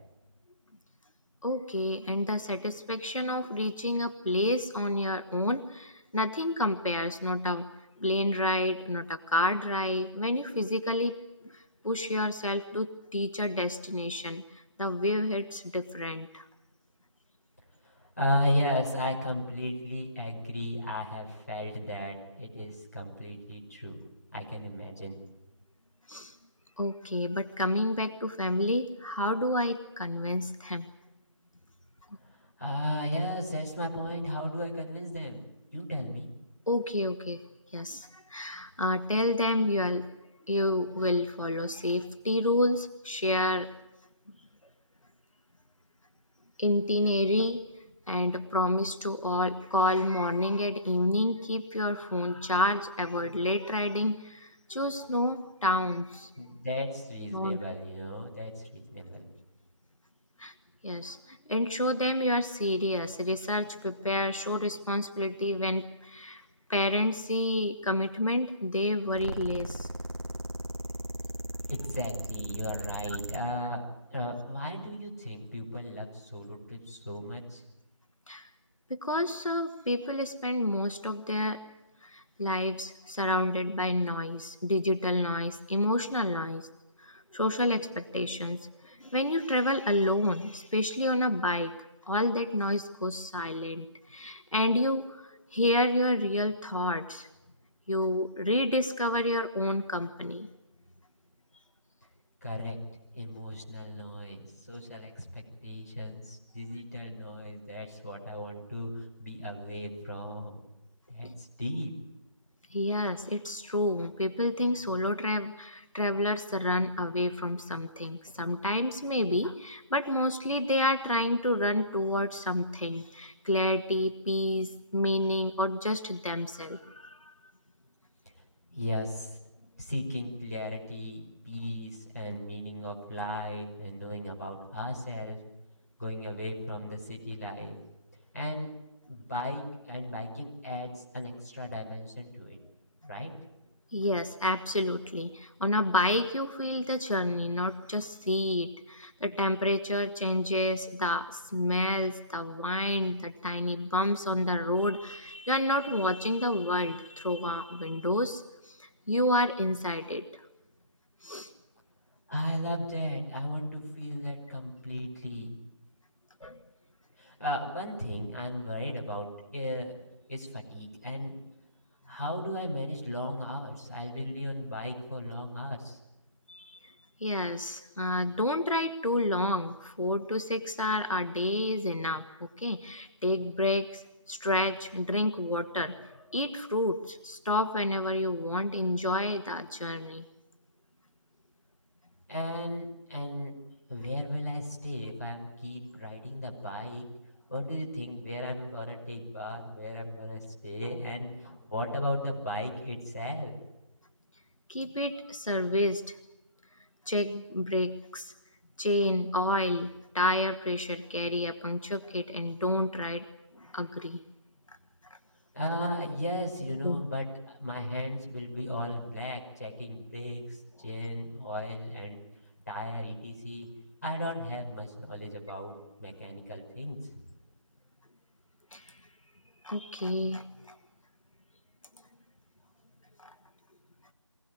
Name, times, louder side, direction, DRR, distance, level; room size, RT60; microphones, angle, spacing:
voice 1, 1.4-7.6 8.0-11.2 11.4-16.5 26.1-26.4 26.8-30.9 36.7-37.4 37.7-40.1 40.4-43.7 46.6-47.6 48.1-56.3 57.3-57.6 60.4-60.5 60.8-66.4 66.7-69.9 78.3-78.5 78.9-81.6 82.0-86.7 87.0-91.7 92.0-97.3 97.9-100.5 111.2-111.3 112.7-127.3 143.9-160.2 161.2-161.5 166.4-166.6 176.5-176.9 177.2-190.2 204.7-206.2 207.1-208.3 208.8-209.9 210.1-213.3 213.6-214.2 216.8-217.0 228.7-228.9 229.6-230.7 233.2-233.3, left 1 dB, 90° left, 7 dB, 1.8 m, -29 dB
voice 2, 17.8-24.0 24.3-25.1 32.6-35.4 35.7-36.3 56.4-59.3 71.7-73.8 74.1-77.6 102.4-102.8 103.1-104.4 104.7-110.6 111.1-111.9 128.7-129.4 129.8-135.4 136.0-137.8 138.3-138.7 139.1-142.6 143.0-143.3 162.3-165.6 167.2-170.0 170.3-171.4 172.1-176.0 192.3-193.5 193.9-197.0 197.5-203.6 215.5-222.2 222.7-223.7 224.0-227.0, left 1 dB, 30° left, -3 dB, 5.6 m, -35 dB
sound 1, 69.1-73.4, right 1 dB, 50° right, 3.0 m, -37 dB
24.5 x 17.5 x 9.5 m, 0.99 s
figure-of-eight pair, 180°, 16 cm